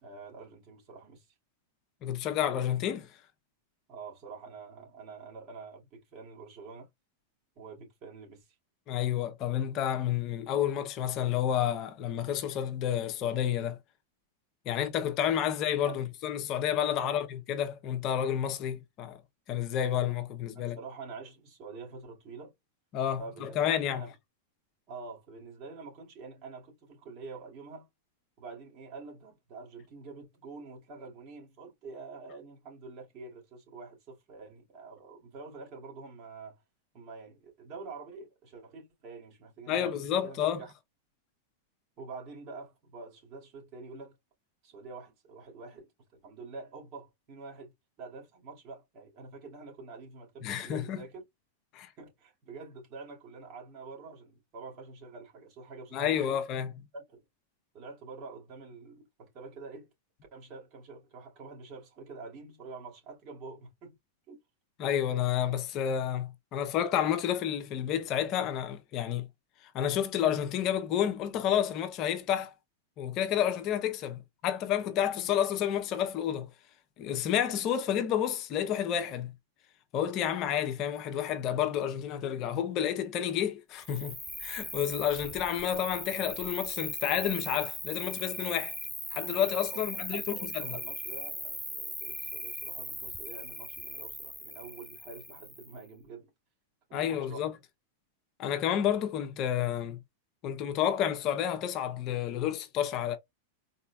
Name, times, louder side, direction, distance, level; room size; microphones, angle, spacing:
voice 1, 0.0-1.3 3.9-6.9 7.6-8.5 15.8-16.0 17.0-17.1 20.5-22.5 23.2-24.1 24.9-27.9 28.4-36.6 36.9-40.7 42.0-44.2 44.6-47.7 48.0-51.2 52.0-56.4 56.9-57.2 57.7-59.9 60.3-63.9 64.3-64.4 89.7-96.3 96.9-97.5, right 4 dB, 45° right, 2.4 m, -46 dB
voice 2, 2.0-3.1 8.9-13.8 14.7-19.2 19.5-20.8 22.9-24.0 39.7-40.6 50.4-51.0 51.7-51.9 55.9-56.7 64.8-69.3 69.6-72.5 73.0-76.5 77.0-79.3 79.9-88.7 89.1-90.8 96.9-97.5 98.4-100.0 100.4-103.2, left 10 dB, 40° left, 0.7 m, -30 dB
Cricket, 83.8-95.8, equal, ahead, 0.5 m, -39 dB
4.2 x 2.7 x 2.4 m
hypercardioid pair, 125°, 0 cm